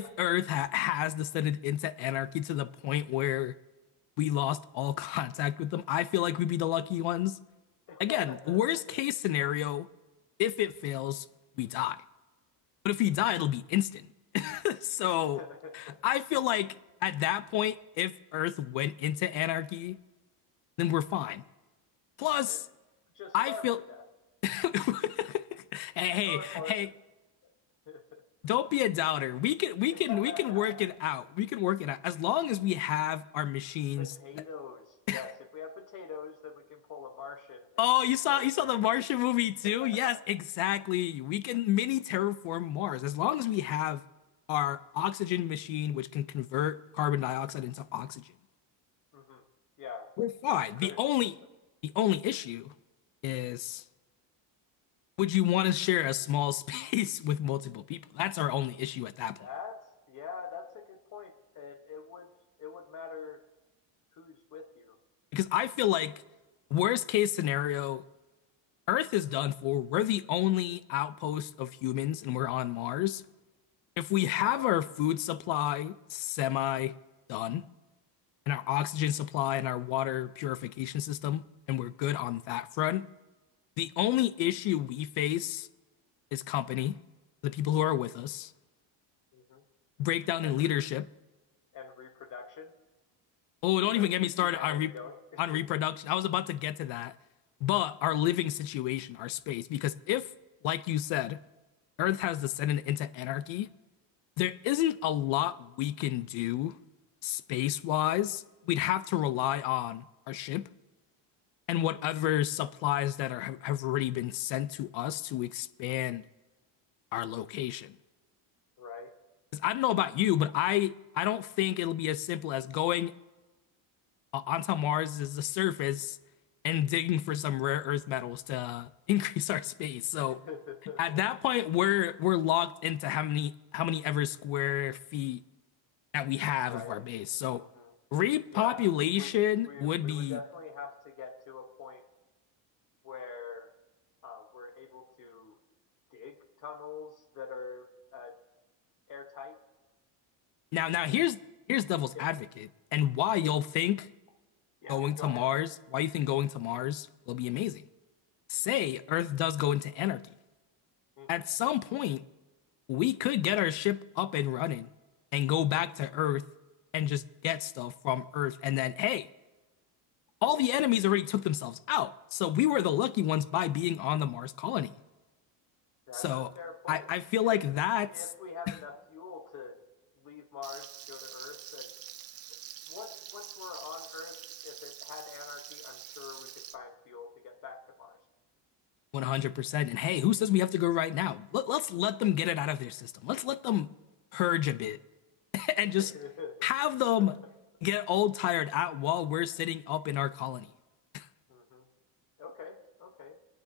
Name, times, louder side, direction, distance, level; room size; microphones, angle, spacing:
voice 1, 0.0-3.5 4.2-7.4 8.0-9.9 10.4-11.3 11.6-12.0 12.8-14.0 14.3-15.4 15.7-16.8 17.0-20.0 20.8-21.4 22.2-22.6 23.3-23.8 24.4-26.9 28.4-34.1 35.1-35.2 37.8-44.0 44.5-48.2 50.2-51.3 51.8-52.7 53.2-53.8 55.2-59.4 65.3-66.1 66.7-68.0 68.9-73.2 74.0-76.9 77.3-77.6 78.5-83.1 83.8-85.7 86.3-87.0 87.4-88.5 90.0-91.1 93.6-94.9 95.4-97.1 97.6-100.3 100.6-101.4 102.0-103.7 104.4-106.8 107.2-110.7 111.7-116.3 117.1-117.9 119.5-123.1 124.3-126.2 126.6-130.4 131.0-135.4 136.1-137.6 138.1-140.4 150.7-151.4 151.7-154.1 154.9-157.8 158.5-160.2 161.3-162.2 162.9-164.9 165.3-166.4 166.9-169.3 170.4-174.9 176.1-176.5 176.9-178.1 189.1-193.9 194.3-195.0 195.5-196.1 196.6-197.4 197.8-200.7 201.1-201.3, left 13 dB, 60° left, 0.6 m, -30 dB
voice 2, 7.9-8.8 15.2-16.0 22.5-22.6 23.1-24.1 26.2-26.8 27.9-28.2 29.9-30.9 34.0-37.9 38.3-39.0 39.6-40.2 49.1-49.4 49.8-50.1 50.5-51.3 59.4-62.3 62.6-63.4 64.1-65.0 74.4-74.7 78.5-78.6 89.3-89.6 90.4-90.8 91.7-92.7 93.8-95.6 111.7-112.0 118.8-119.1 130.3-131.2 136.7-137.0 137.5-137.9 138.5-138.8 139.2-139.3 139.7-142.0 143.0-143.7 144.2-145.6 146.1-148.4 149.1-149.6 151.0-151.2 152.1-152.3 153.4-153.6 154.8-155.5 161.2-161.4 170.5-170.6 176.1-177.1 177.4-177.6 178.1-179.8 180.2-182.0 182.5-182.6 182.9-184.4 184.6-188.2 196.0-196.6 201.5-201.9 202.4-203.4, left 6 dB, 40° left, 1.0 m, -44 dB
Frying (food), 180.6-186.7, right 11 dB, 35° right, 0.4 m, -46 dB
26.0 x 9.2 x 2.7 m
cardioid pair, 140°, 49 cm